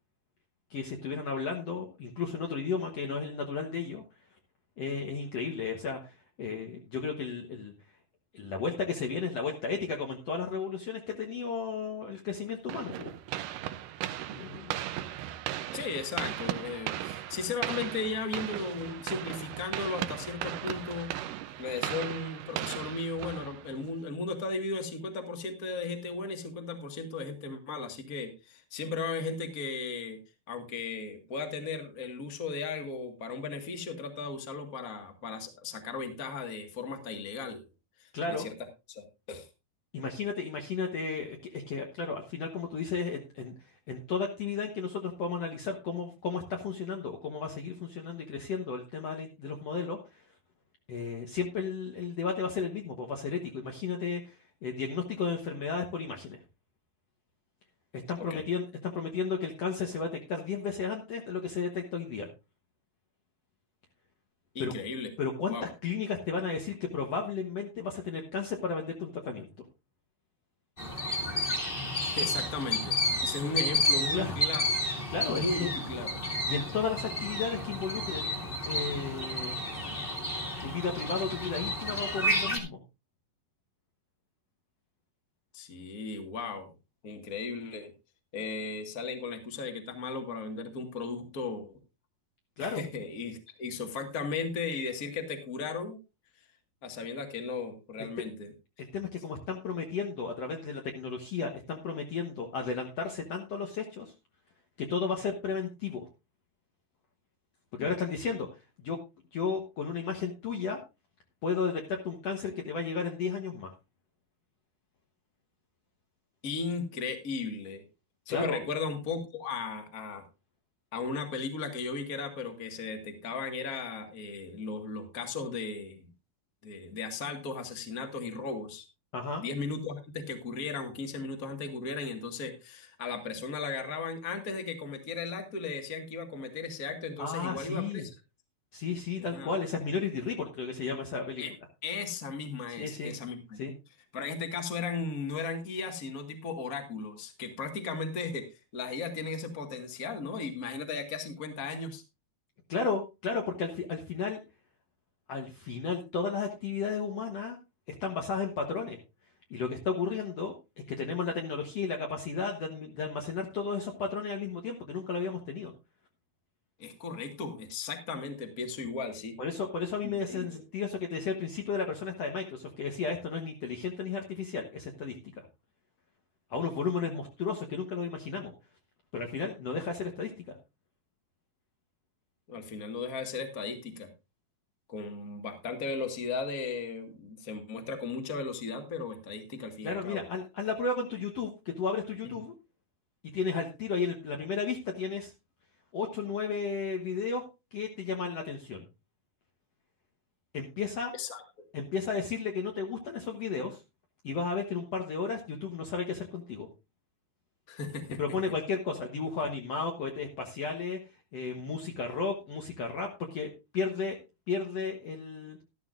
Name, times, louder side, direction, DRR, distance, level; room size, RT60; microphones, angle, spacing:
voice 1, 0.7-4.0 4.8-7.7 8.3-13.1 14.3-14.8 38.1-38.5 39.9-43.5 43.9-50.2 50.9-56.4 58.1-62.3 64.6-64.7 65.2-69.5 74.1-74.3 75.1-75.7 76.4-78.3 78.6-79.6 80.6-82.8 92.6-92.8 98.8-104.1 104.8-106.0 107.7-108.5 108.8-109.0 109.3-110.8 111.4-113.7 118.3-118.6 129.1-129.4 137.2-138.1 138.7-141.4 142.8-143.1 143.6-143.7 152.7-154.4 155.3-157.6 158.0-159.0 159.5-160.5 160.9-165.7 169.4-175.4 176.5-178.5 179.1-180.6 189.8-192.5 193.3-195.3 195.9-197.4 197.7-198.9 200.5-201.1 201.7-203.8 204.2-206.7 208.2-211.0 211.3-214.2 214.5-215.6, left 5 dB, 60° left, 2 dB, 1.9 m, -33 dB
sound 1, 12.7-24.0, right 13 dB, 75° right, 2.2 m, -37 dB
voice 2, 15.7-21.1 21.6-30.2 30.5-37.6 38.0-38.5 38.9-39.5 58.3-58.4 64.5-65.1 65.5-65.6 72.0-74.6 75.0-76.2 85.5-86.7 87.0-87.9 88.3-91.8 92.6-96.0 96.8-98.5 107.8-107.9 116.4-117.8 118.3-120.2 120.9-126.1 126.6-128.9 129.4-138.1 139.2-139.5 141.4-141.5 141.8-143.6 144.1-148.5 148.7-152.0 166.8-169.3 170.3-170.4 182.5-184.1 184.9-190.2 201.1-201.7 207.7-208.2, left 4 dB, 35° left, 5 dB, 1.5 m, -36 dB
sound 2, 70.8-82.6, left 1 dB, 20° left, 1.9 m, -31 dB
13.5 x 13.0 x 2.5 m, 0.26 s
omnidirectional pair, 4.0 m